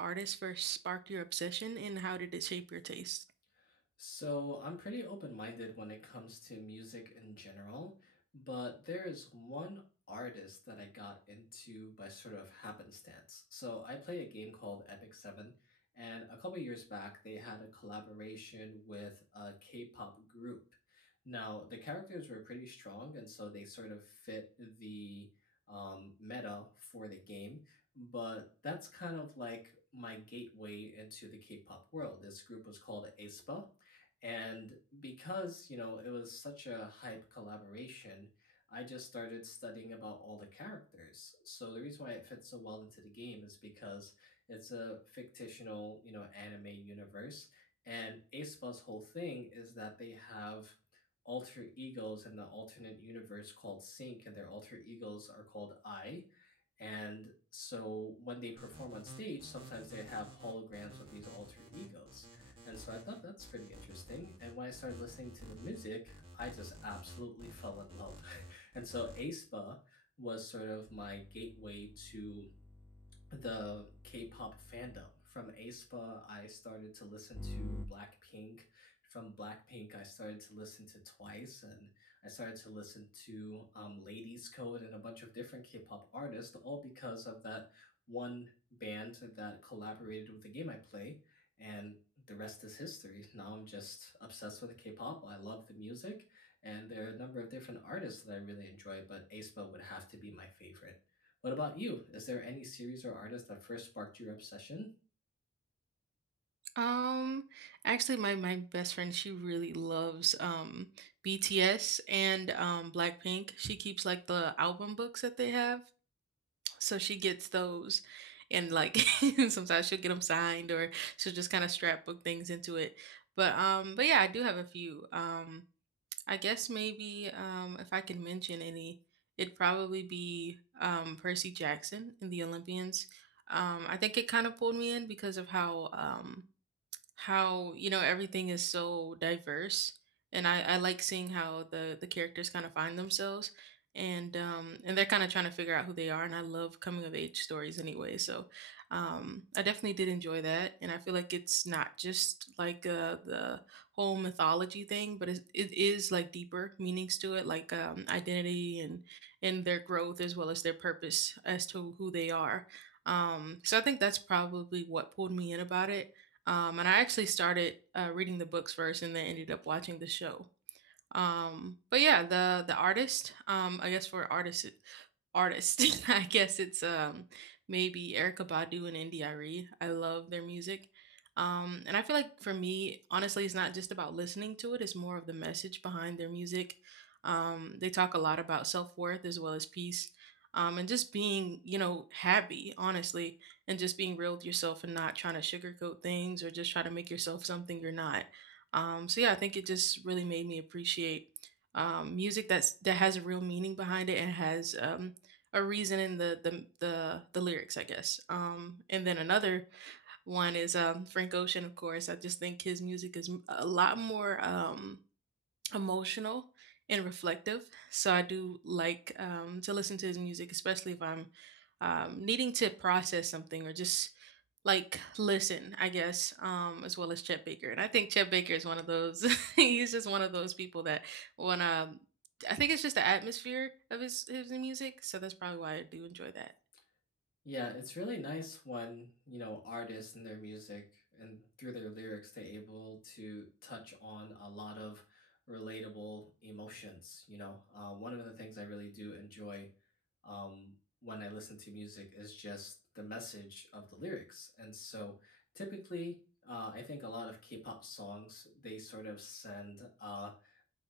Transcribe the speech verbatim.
artist first sparked your obsession, and how did it shape your taste? So I'm pretty open-minded when it comes to music in general, but there is one artist that I got into by sort of happenstance. So I play a game called Epic Seven, and a couple years back they had a collaboration with a K-pop group. Now the characters were pretty strong, and so they sort of fit the um, meta for the game. But that's kind of like my gateway into the K-pop world. This group was called aespa, and because, you know, it was such a hype collaboration, I just started studying about all the characters. So the reason why it fits so well into the game is because it's a fictional, you know, anime universe. And aespa's whole thing is that they have alter egos in the alternate universe called Sync, and their alter egos are called I. And so when they perform on stage, sometimes they have holograms of these alter egos. And so I thought that's pretty interesting. And when I started listening to the music, I just absolutely fell in love. And so aespa was sort of my gateway to the K-pop fandom. From aespa, I started to listen to Blackpink. From Blackpink, I started to listen to Twice, and I started to listen to um, Ladies Code and a bunch of different K-pop artists, all because of that one band that collaborated with the game I play. And the rest is history. Now I'm just obsessed with the K-pop. I love the music, and there are a number of different artists that I really enjoy, but aespa would have to be my favorite. What about you? Is there any series or artist that first sparked your obsession? Um, Actually, my my best friend, she really loves um B T S and um Blackpink. She keeps like the album books that they have. So she gets those, and like sometimes she'll get them signed, or she'll just kind of scrapbook things into it. But um but yeah, I do have a few. Um I guess maybe um if I can mention any, it'd probably be um Percy Jackson in the Olympians. Um I think it kind of pulled me in because of how um how you know everything is so diverse, and i i like seeing how the the characters kind of find themselves, and um and they're kind of trying to figure out who they are, and I love coming of age stories anyway. So um I definitely did enjoy that, and I feel like it's not just like uh the whole mythology thing, but it's, it is like deeper meanings to it, like um identity and and their growth as well as their purpose as to who they are. Um so I think that's probably what pulled me in about it, um, and I actually started uh, reading the books first, and then ended up watching the show. Um, but yeah, the the artist, um, I guess for artist artist, I guess it's um maybe Erica Badu and India.Arie. I love their music. Um, and I feel like for me, honestly, it's not just about listening to it, it's more of the message behind their music. Um, they talk a lot about self-worth as well as peace. Um, and just being, you know, happy, honestly, and just being real with yourself and not trying to sugarcoat things or just try to make yourself something you're not. Um, so yeah, I think it just really made me appreciate um, music that's that has a real meaning behind it and has um, a reason in the the the, the lyrics, I guess. Um, and then another one is um, Frank Ocean, of course. I just think his music is m- a lot more um, emotional and reflective. So I do like um, to listen to his music, especially if I'm um, needing to process something or just like listen, I guess, um, as well as Chet Baker. And I think Chet Baker is one of those. He's just one of those people that when um, I think it's just the atmosphere of his his music. So that's probably why I do enjoy that. Yeah, it's really nice when, you know, artists and their music and through their lyrics they're able to touch on a lot of relatable emotions, you know. Uh, one of the things I really do enjoy um, when I listen to music is just the message of the lyrics. And so typically, uh, I think a lot of K-pop songs, they sort of send uh,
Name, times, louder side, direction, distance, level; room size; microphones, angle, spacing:
voice 1, 0.0-3.2 106.8-115.8 116.7-125.6 126.3-128.9 129.4-136.4 137.2-139.9 140.3-166.0 166.5-170.4 171.1-175.1 175.3-201.2 201.7-205.1 205.5-215.0 215.6-224.3 224.6-232.0 232.4-236.5, right 7 dB, 55° right, 0.4 m, -34 dB
voice 2, 3.7-9.8 10.1-20.6 20.9-25.3 25.7-29.6 29.9-50.7 51.3-72.5 73.3-88.5 88.8-92.0 92.3-100.9 101.4-104.9 237.4-249.7 250.2-250.7 251.0-256.2 256.4-260.7, left 1 dB, 45° left, 1.8 m, -46 dB
sound 1, 58.6-69.2, right 1 dB, 25° right, 1.5 m, -53 dB
sound 2, 70.9-75.2 77.3-77.9, left 1 dB, 10° left, 0.6 m, -49 dB
8.8 x 4.1 x 2.8 m
head